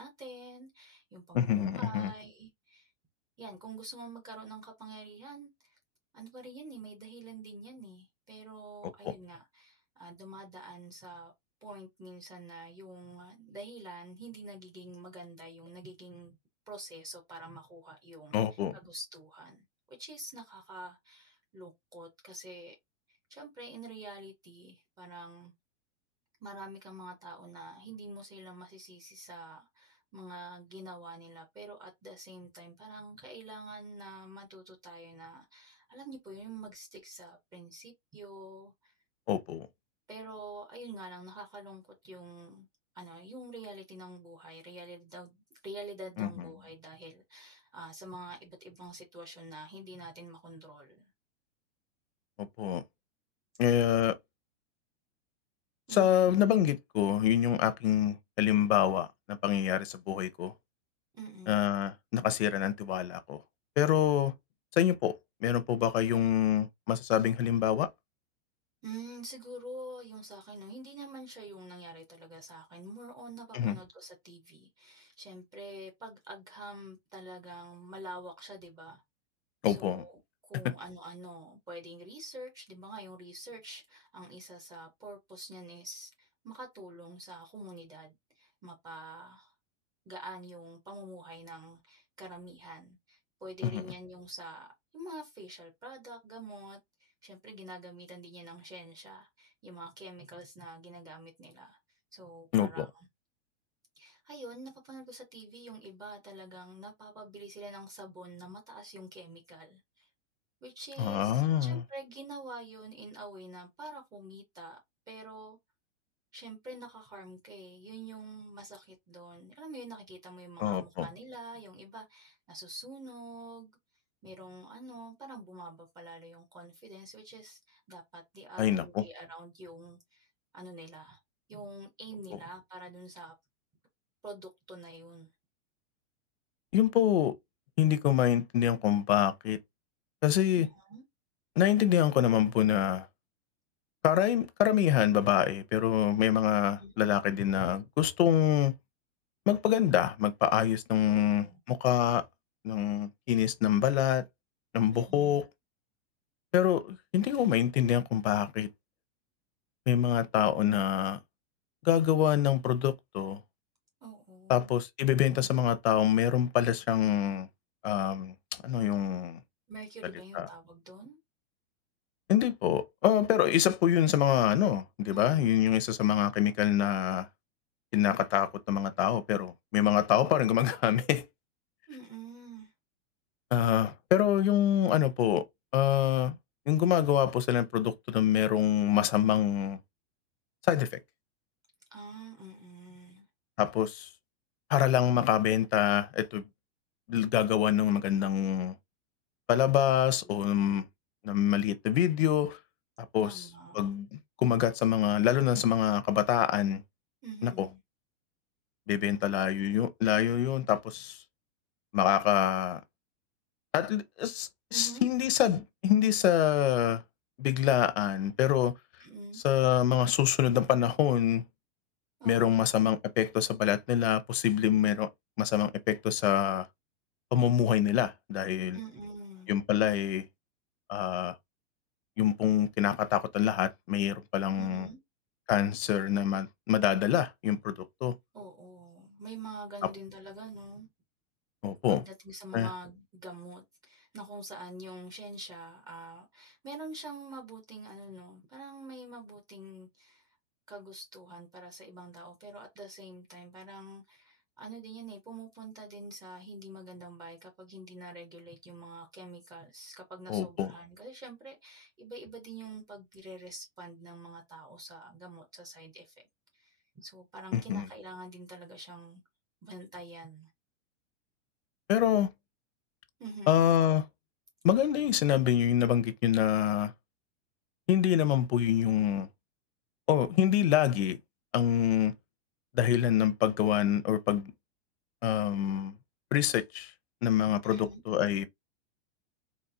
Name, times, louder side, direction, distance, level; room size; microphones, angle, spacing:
voice 1, 0.0-2.9 3.4-5.8 6.1-11.3 11.6-16.4 16.7-22.8 23.3-25.5 26.4-38.9 40.1-42.7 42.9-51.1 55.9-56.3 61.1-61.6 66.0-66.3 68.8-79.0 79.7-89.5 90.1-101.8 102.1-102.9 104.0-110.1 110.6-114.8 115.1-115.6 116.3-123.7 124.2-130.3 130.5-131.2 131.5-133.3 134.2-135.3 140.5-141.0 146.8-146.9 151.1-151.6 154.9-155.4 164.0-164.8 169.7-171.2 175.1-175.6 181.9-182.7 191.9-193.3 199.9-200.0 200.3-200.8 203.2-203.9 207.2-207.8 209.1-209.2 214.7-215.0 219.0-219.4 222.2-222.7 228.7-229.5 234.5-235.0 238.3-240.9 241.9-250.3 250.7-266.1 266.5-269.2 269.6-270.5 273.2-273.6 287.6-288.0, right 2 dB, 10° right, 0.4 m, -46 dB
voice 2, 1.3-2.1 9.0-9.1 18.3-18.7 39.3-39.7 46.2-46.3 52.4-52.8 53.6-54.2 55.9-60.5 61.5-63.4 63.8-64.3 64.7-65.2 65.4-67.9 73.5-73.8 79.6-80.0 93.6-93.9 102.5-102.8 111.0-111.8 120.6-121.1 128.6-129.0 136.7-137.3 137.8-139.6 140.2-140.7 141.6-143.1 144.0-148.7 149.5-152.2 152.6-154.2 154.7-155.4 156.5-158.7 159.9-161.2 161.8-163.4 164.5-167.5 167.8-169.4 170.3-170.5 172.3-177.3 177.9-181.2 183.5-185.4 185.7-186.4 186.7-189.8 190.7-190.9 193.6-194.1 194.7-196.4 197.1-198.7 199.5-200.8 201.2-202.6 203.0-203.4 203.7-206.8 207.4-207.7 208.9-211.2 211.9-212.8 213.7-217.0 217.4-218.7 219.4-221.4 222.3-225.1 225.4-226.7 227.3-228.8 229.5-230.3 230.9-231.3 232.2-234.9 235.5-237.7 238.0-238.1 241.6-242.0 242.5-242.7 260.3-260.7 267.5-267.9 271.9-272.3 273.5-274.0 274.6-276.9 277.9-279.3 280.1-281.2 281.5-282.1 282.7-284.5 285.2-285.9 286.3-286.9 287.2-288.4, left 11 dB, 60° left, 0.7 m, -26 dB
4.1 x 2.5 x 2.5 m
supercardioid pair, 155°, 37 cm